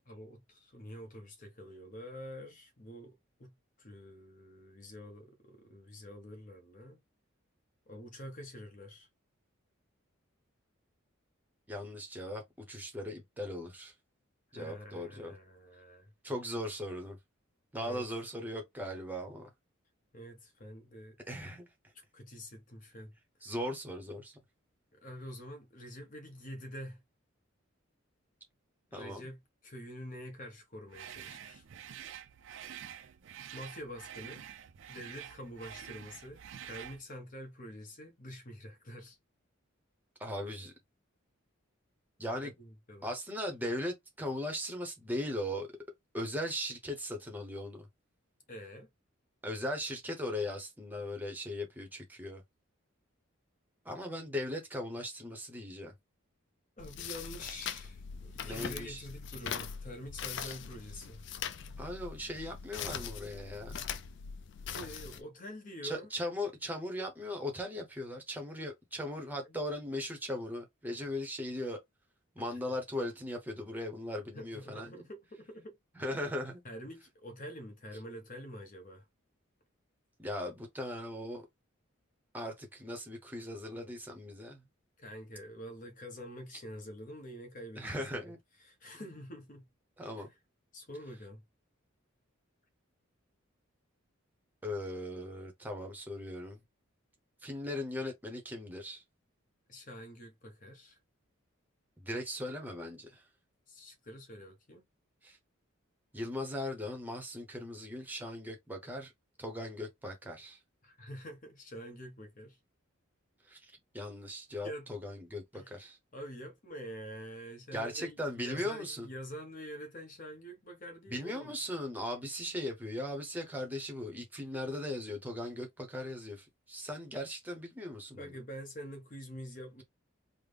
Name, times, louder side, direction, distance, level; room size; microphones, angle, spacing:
voice 1, 0.1-7.0 7.9-9.1 14.5-16.1 17.8-18.0 20.1-21.2 22.1-23.1 25.0-27.0 28.9-31.6 32.9-33.0 33.5-34.4 34.9-39.2 42.4-43.1 48.5-48.9 56.8-61.2 64.7-66.1 69.4-69.6 72.4-72.5 74.3-75.8 76.6-79.0 85.0-88.3 88.6-89.7 90.2-90.3 90.7-91.4 99.7-101.0 103.7-104.9 110.8-112.6 114.6-114.9 115.5-115.8 116.1-121.5 128.2-129.8, equal, 40° left, 0.9 m, -47 dB
voice 2, 11.7-12.4 12.7-13.9 14.5-15.4 16.2-17.2 17.7-19.5 21.3-21.7 23.4-24.3 28.9-29.2 40.2-40.7 42.2-42.5 43.0-45.7 46.1-47.9 49.4-52.4 53.8-55.9 58.4-59.0 60.4-60.5 61.8-63.9 65.8-71.8 72.4-75.1 76.0-76.6 80.2-81.4 82.3-84.6 87.8-88.4 90.0-90.3 94.6-96.6 97.4-99.0 102.0-103.2 105.2-105.4 106.1-109.1 109.4-110.6 113.5-116.0 117.7-119.1 121.1-128.4, left 1 dB, 10° right, 0.8 m, -38 dB
sound 1, 30.9-37.0, right 9 dB, 60° right, 0.4 m, -48 dB
sound 2, 56.8-65.2, left 7 dB, 60° left, 0.4 m, -41 dB
3.5 x 2.1 x 3.3 m
head